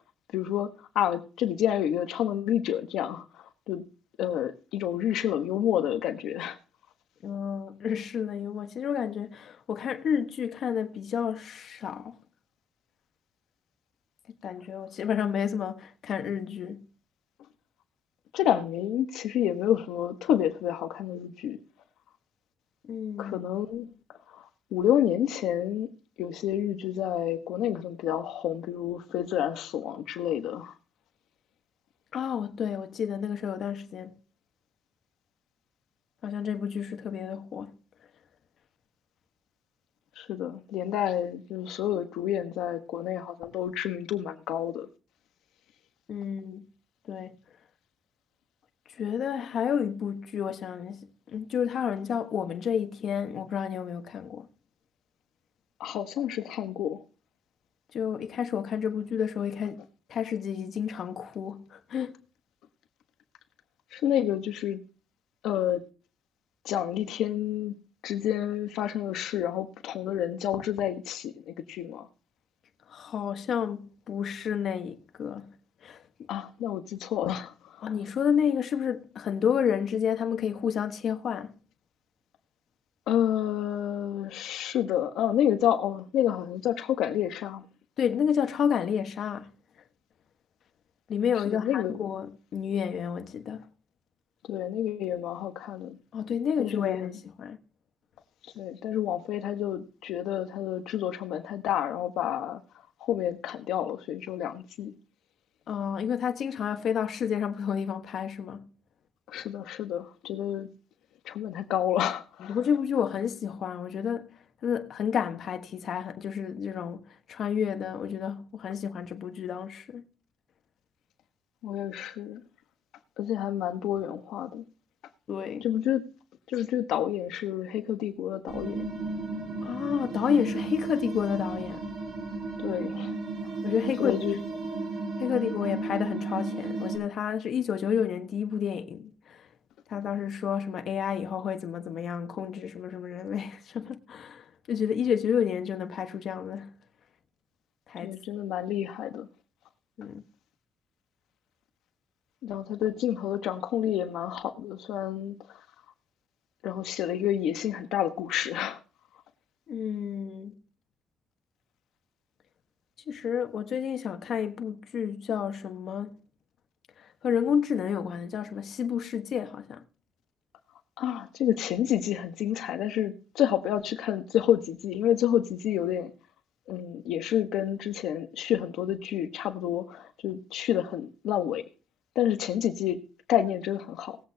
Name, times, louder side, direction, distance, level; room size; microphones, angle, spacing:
voice 1, 0.3-3.8 4.2-6.6 18.3-21.6 23.2-23.9 24.3-24.4 24.7-25.9 26.2-30.7 40.2-44.9 55.8-57.0 63.9-64.8 65.4-65.9 66.6-67.8 68.0-72.1 76.3-77.9 83.1-87.6 91.5-92.0 94.5-96.0 96.6-97.2 98.5-102.6 103.0-104.9 109.3-110.7 111.2-112.6 121.6-122.4 123.2-124.6 125.6-126.0 126.5-128.9 132.6-133.1 134.0-134.4 148.0-149.3 152.4-155.4 156.6-158.8 171.0-176.1 176.7-181.6 182.1-183.0 183.3-184.2, left 11 dB, 85° left, 1.2 m, -29 dB
voice 2, 7.2-12.2 14.4-16.9 22.9-23.4 32.1-34.2 36.2-37.7 46.1-46.7 47.1-47.3 49.0-54.5 57.9-62.1 72.9-75.5 75.8-76.3 77.8-81.5 88.0-89.5 91.1-93.6 96.1-97.1 97.4-97.6 105.7-108.7 112.4-114.3 114.6-117.0 117.3-120.0 125.3-125.7 129.6-131.8 133.6-134.2 135.2-139.4 139.9-146.7 147.9-148.1 150.0-150.2 159.7-160.5 163.1-166.2 167.2-169.8, left 8 dB, 65° left, 1.3 m, -30 dB
sound 1, 128.5-137.0, right 3 dB, 60° right, 3.8 m, -34 dB
19.5 x 7.9 x 2.8 m
cardioid pair, 90°, 0 cm